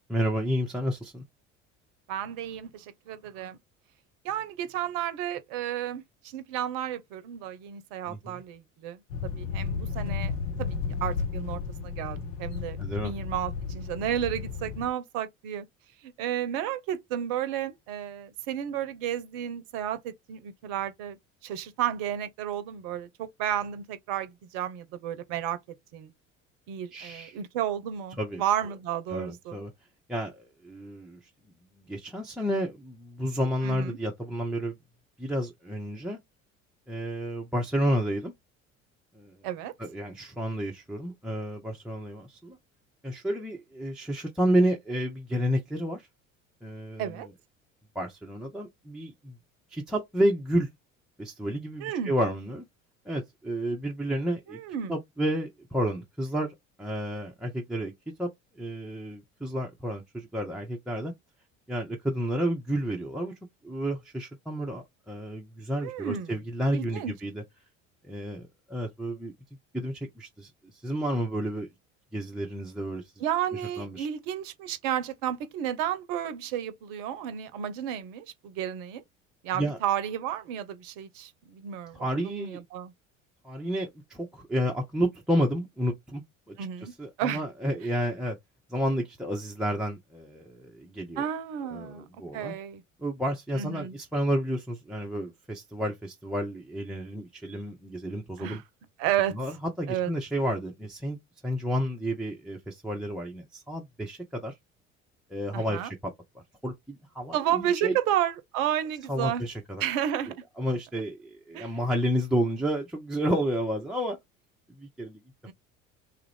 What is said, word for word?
Merhaba, iyiyim. Sen nasılsın? Ben de iyiyim, teşekkür ederim. Yani geçenlerde, eee, şimdi planlar yapıyorum da yeni Hı hı. seyahatlerle ilgili. Tabii hem bu sene tabii ki artık yılın ortasına geldik hem de E, değil mi? iki bin yirmi altı için işte nerelere gitsek, ne yapsak diye. Eee, merak ettim, böyle, eee, senin böyle gezdiğin, seyahat ettiğin ülkelerde şaşırtan gelenekler oldu mu böyle? Çok beğendim, tekrar gideceğim ya da böyle merak ettiğin bir, eee, Ş ülke oldu mu? Tabii, Var tabii. mı daha Evet, doğrusu? tabii. Ya, eee, işte, geçen sene bu Hı zamanlarda hı. değil, hatta bundan böyle biraz önce, eee, Barcelona'daydım. Eee, Evet. yani şu anda yaşıyorum. Eee, Barcelona'dayım aslında. Ya, şöyle bir, eee, şaşırtan beni, eee, bir gelenekleri var. Eee, Evet. Barcelona'da bir kitap ve gül festivali gibi bir şey Hımm. var bunların. Evet, eee, birbirlerine, eee, Hımm. kitap ve pardon kızlar, eee, erkeklere kitap, eee, kızlar pardon çocuklar da erkekler de genellikle kadınlara gül veriyorlar. Bu çok, böyle, şaşırtan, böyle, a eee, güzel bir şey. Böyle Hımm. sevgililer günü İlginç. gibiydi. Eee, evet, böyle bir bir tık dikkatimi çekmişti. Si sizin var mı böyle bir gezilerinizde böyle sizi Yani, şaşırtan bir şey? ilginçmiş gerçekten. Peki neden böyle bir şey yapılıyor? Hani, amacı neymiş bu geleneğin? Yani, bir Ya, tarihi var mı ya da bir şey hiç bilmiyorum, okudun mu ya tarihi da? tarihini çok, eee, aklımda tutamadım, unuttum Hı hı. açıkçası ama, eee, yani, evet, zamandaki, işte, Azizler'den, eee, geliyor, eee, A! bu olay. Okay. Böyle Bars ya, Hı zaten hı. İspanyollar biliyorsunuz, yani, böyle festival festival, eğlenelim, içelim, gezelim, tozalım modundalar. Evet, Hatta geçen evet. de şey vardı, eee, Saint San Juan diye bir, eee, festivalleri var yine. Saat beşe kadar, eee, Hı havai hı. fişek patlattılar. Torpil, havai Sabah beşe fişek, kadar. Ay, ne sabah güzel. beşe kadar. Eee, ama, işte, eee, ya, mahallenizde olunca çok güzel olmuyor bazen ama bir kerelik ilk defa.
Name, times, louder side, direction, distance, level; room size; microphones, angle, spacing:
voice 1, 0.1-1.2 8.1-8.4 12.8-13.1 26.9-27.3 28.2-28.4 29.1-29.7 30.1-31.2 31.8-34.8 35.2-36.2 36.9-38.3 39.2-39.3 39.8-42.6 43.0-46.1 46.6-47.3 47.9-49.3 49.7-50.7 51.2-52.7 53.1-54.6 54.9-57.9 58.2-58.3 58.6-61.1 61.7-63.3 63.6-67.4 68.1-69.3 69.7-70.5 70.8-71.7 72.1-73.0 73.5-74.1 79.6-79.8 81.9-82.6 83.4-86.2 86.5-86.6 87.0-88.4 88.7-91.2 91.7-92.5 93.0-98.6 99.3-101.2 101.4-104.5 105.3-106.1 106.6-107.9 109.1-109.8 110.6-114.2 114.8-115.2, equal, ahead, 0.7 m, -30 dB
voice 2, 2.1-3.6 4.2-10.3 10.6-15.7 16.0-21.2 21.4-25.6 25.9-26.1 26.7-29.6 33.6-34.0 39.4-39.7 47.0-47.3 51.8-52.1 54.5-55.0 65.8-66.4 66.7-67.1 73.2-79.0 79.4-82.9 86.6-86.9 87.2-87.4 87.8-87.9 91.2-92.1 92.3-92.8 93.5-94.0 98.4-98.6 99.0-99.4 99.9-100.1 105.5-105.9 107.3-109.4 109.8-110.4 111.5-111.8 115.5-115.6, right 10 dB, 55° right, 0.7 m, -32 dB
sound 1, 9.1-14.9, left 5 dB, 70° left, 1.0 m, -33 dB
3.1 x 2.4 x 3.3 m
figure-of-eight pair, 60°, 40 cm